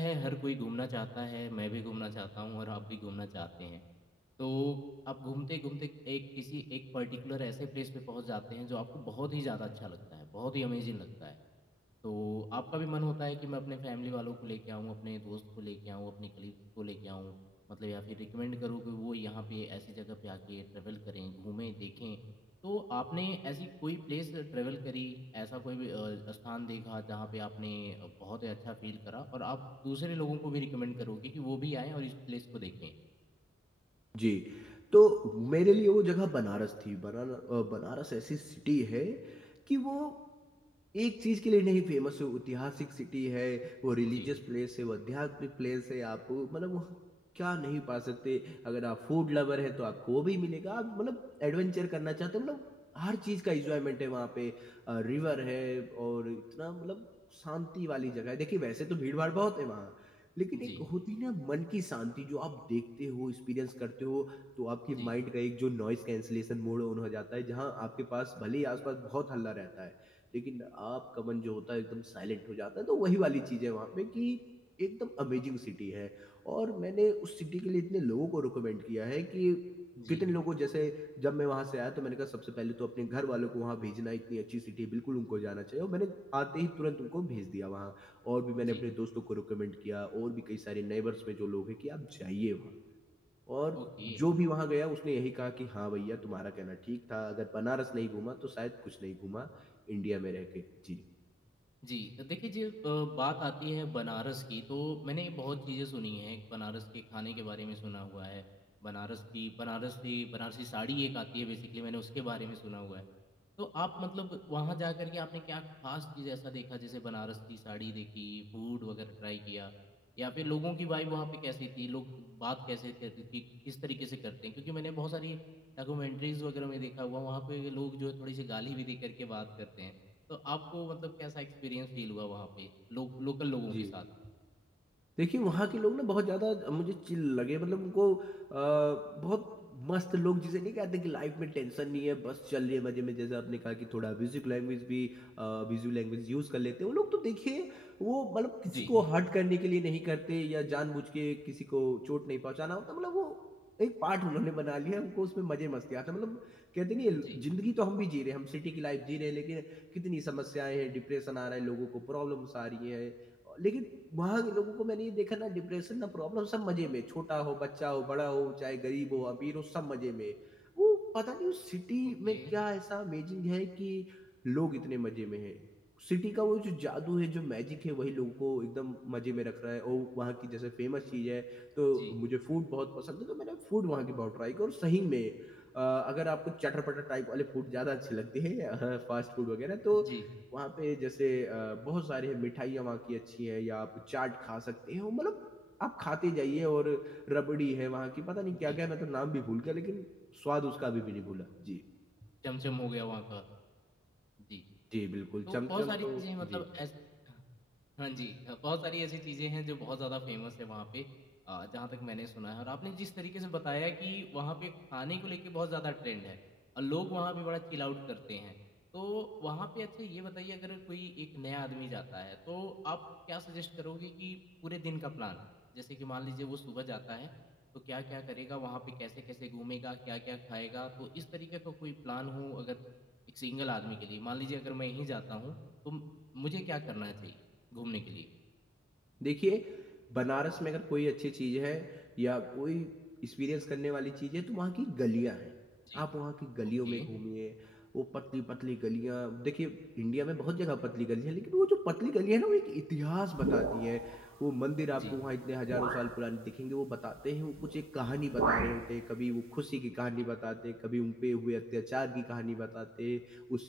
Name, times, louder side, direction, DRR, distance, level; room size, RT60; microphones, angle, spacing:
voice 1, 0.0-3.8 4.4-4.8 5.1-11.4 12.0-17.3 17.7-22.2 22.6-32.9 44.0-44.3 60.5-60.8 65.0-65.1 80.0-80.2 88.6-88.8 93.8-94.2 101.8-108.4 108.8-113.0 113.6-119.7 120.2-125.4 125.8-129.9 130.3-134.0 148.7-148.9 157.3-157.4 172.2-172.5 182.0-182.1 190.1-190.2 198.5-198.8 202.4-203.4 204.5-204.6 205.5-206.9 207.3-207.4 208.0-211.0 211.5-216.4 216.8-218.5 218.9-223.0 223.3-225.4 225.7-227.3 227.9-232.8 233.3-235.5 235.8-236.0 236.3-237.4 237.7-238.3 245.9-246.0 246.8-247.1 254.9-255.1, left 1 dB, 20° left, 5 dB, 1.8 m, -40 dB
voice 2, 34.1-40.2 40.9-46.9 47.3-52.6 52.9-57.0 57.3-74.4 74.8-79.6 80.1-92.7 93.5-93.8 94.1-99.5 99.9-101.0 133.7-133.9 135.2-153.4 153.8-163.1 163.4-170.3 170.8-175.6 176.0-190.1 190.5-195.4 195.8-200.0 200.3-201.8 204.9-206.2 206.5-206.6 239.2-242.9 243.2-245.5 245.9-263.6, equal, 5° right, 3 dB, 1.0 m, -34 dB
sound 1, 253.4-254.2 255.0-255.1 255.7-256.1 257.5-257.8 258.1-258.9, right 3 dB, 85° right, 1.4 m, -33 dB
27.5 x 20.0 x 8.8 m, 1.4 s
head